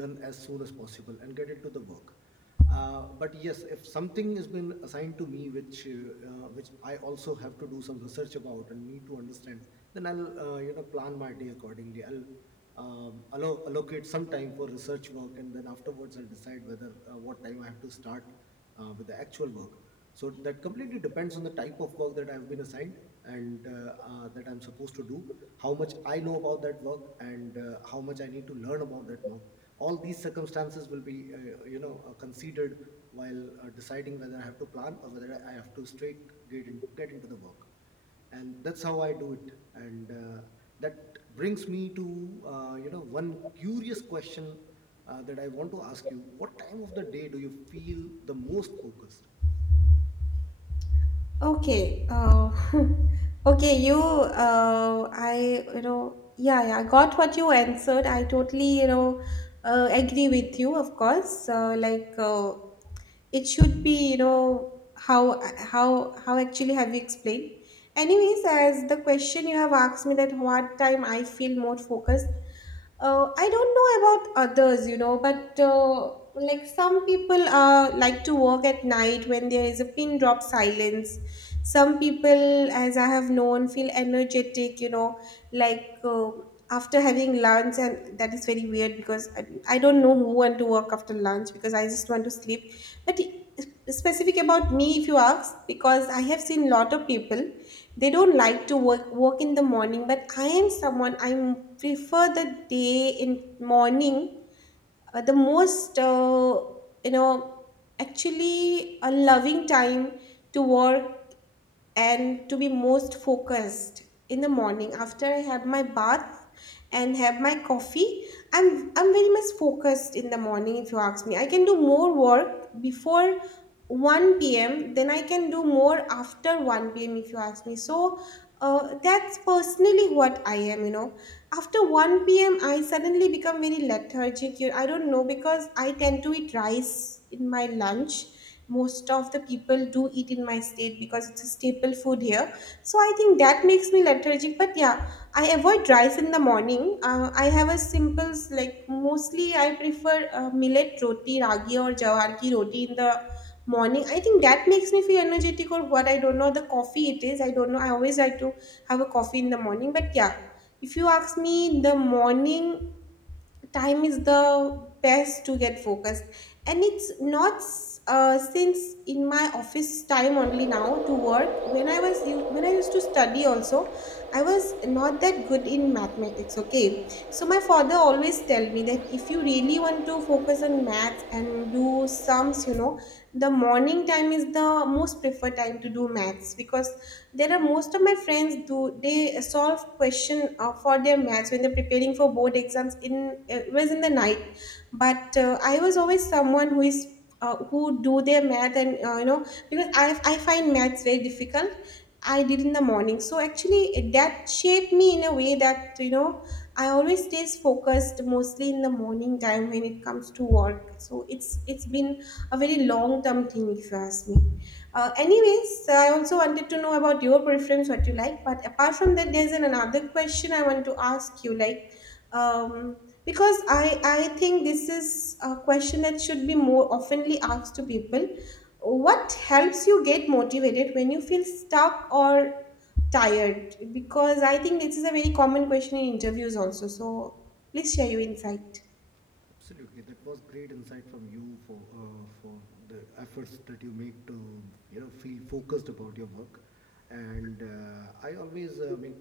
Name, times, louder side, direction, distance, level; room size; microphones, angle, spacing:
voice 1, 0.0-2.0 2.7-9.6 9.9-12.3 12.8-18.2 18.8-19.7 20.2-23.0 23.2-25.2 25.6-29.4 29.8-32.8 33.1-36.1 36.5-37.5 38.3-39.4 39.7-40.5 40.8-41.0 41.3-44.6 45.1-49.2 239.6-246.5 246.8-249.1, right 1 dB, 70° right, 2.3 m, -38 dB
voice 2, 51.4-53.1 53.4-62.6 63.3-67.5 68.0-72.3 73.0-81.1 81.3-86.4 86.7-93.3 93.9-104.3 105.1-106.8 107.0-107.6 108.0-110.2 110.5-111.2 112.0-113.9 114.3-123.5 123.9-153.3 153.7-158.5 158.9-160.4 160.8-162.9 163.7-167.7 168.1-197.0 197.4-210.8 211.1-211.4 211.7-223.0 223.3-228.6 228.8-232.6 233.1-237.3 237.7-238.7, left 2 dB, 25° left, 0.9 m, -23 dB
Mosquiter comú -Delta del Llobregat, 170.3-182.8, right 1 dB, 40° right, 2.2 m, -35 dB
26.0 x 21.5 x 8.1 m
head